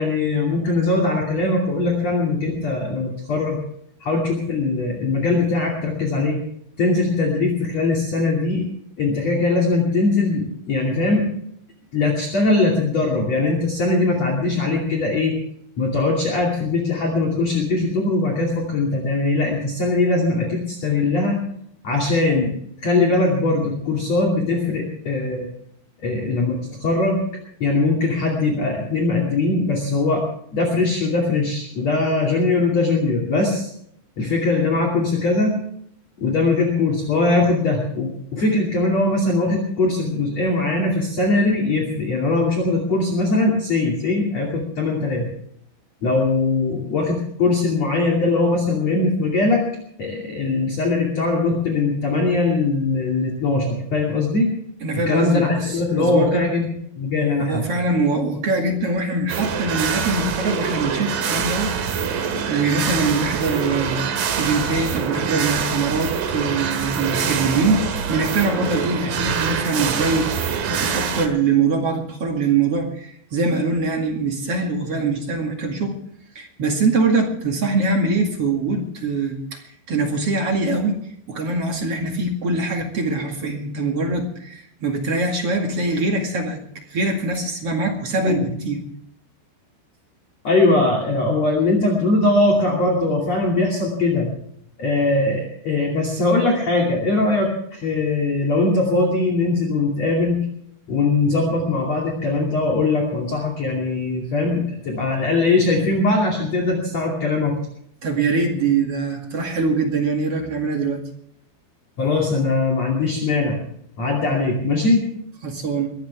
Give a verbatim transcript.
يعني ممكن ازود على كلامك واقول لك فعلا انك انت لما تتخرج حاول تشوف ال- المجال بتاعك تركز عليه، تنزل تدريب في خلال السنه دي. انت كده كده لازم تنزل، يعني فاهم، لا تشتغل لا تتدرب. يعني انت السنه دي ما تعديش عليك كده ايه، ما تقعدش قاعد في البيت لحد ما تخش الجيش وتخرج وبعد كده تفكر انت هتعمل ايه. لا، انت السنه دي لازم اكيد تستغلها، عشان خلي بالك برضه الكورسات بتفرق. آه، آه، لما تتخرج يعني ممكن حد يبقى اتنين مقدمين، بس هو ده فريش وده فريش، وده جونيور وده جونيور، بس الفكره ان ده معاه كورس كذا وده من غير كورس، فهو هياخد ده. وفكره كمان هو مثلا واخد كورس في جزئيه معينه في السالري يفرق. يعني هو مش واخد الكورس مثلا سي سي هياخد تمن تلاف، لو واخد الكورس المعين ده اللي هو مثلا مهم في مجالك، آه، السالري بتاعه ينط من تمانية ل اتناشر. فاهم قصدي؟ انا فاهم الكلام ده انا قصدك، عايز اقول بس لك ان بس هو واقعي برضه جدا في مجالي انا هو حتى. فعلا وا- واقعي جدا، واحنا من حتى من بدايه ما نتخرج واحنا بنشوف الكلام ده. يعني مثلا بنحضر ايفنتات او بنحضر مؤتمرات اكاديميين، بنقتنع برضه بايه احساس نفهم ازاي اكتر لموضوع بعد التخرج، لان الموضوع زي ما قالوا لنا يعني مش سهل، هو فعلا مش سهل ومحتاج شغل. بس انت برضه تنصحني اعمل ايه في وجود آه، تنافسيه عاليه قوي، وكمان العصر اللي احنا فيه كل حاجه بتجري حرفيا. انت مجرد ما بتريح شويه بتلاقي غيرك سبقك، غيرك في نفس السباق معاك وسبقك بكتير. ايوه، هو اللي انت بتقوله ده واقع برضه، هو فعلا بيحصل كده. آه، آه، بس هقول لك حاجه، ايه رايك آه، لو انت فاضي ننزل ونتقابل ونظبط مع بعض الكلام ده، واقول لك وانصحك، يعني فاهم، تبقى على الاقل ايه شايفين بعض عشان تقدر تستوعب كلام اكتر. طب يا ريت، دي ده اقتراح حلو جدا، يعني ايه رايك نعملها دلوقتي؟ خلاص، انا ما عنديش مانع، اعدي عليك، ماشي. خلصان.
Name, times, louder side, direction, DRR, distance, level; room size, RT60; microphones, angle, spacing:
voice 1, 0.0-3.6 4.0-6.4 6.8-8.6 9.0-11.3 11.9-15.4 15.8-21.4 21.8-25.5 26.0-27.2 27.6-30.2 30.5-33.7 34.2-35.6 36.2-45.3 46.0-49.6 50.0-54.5 55.1-56.7 57.0-57.6 88.2-88.5 90.4-94.3 94.8-100.4 100.9-107.6 112.0-113.6 114.0-115.0, left 3 dB, 45° left, 1 dB, 3.4 m, -21 dB
voice 2, 54.8-56.4 57.4-61.7 62.2-76.0 76.4-81.0 81.3-86.6 86.9-88.8 108.0-111.0 115.4-115.9, right 3 dB, 45° right, 2 dB, 2.5 m, -23 dB
sound 1, 59.3-71.3, right 6 dB, 60° right, 3.0 m, -25 dB
22.0 x 14.5 x 3.5 m, 0.67 s
omnidirectional pair, 4.9 m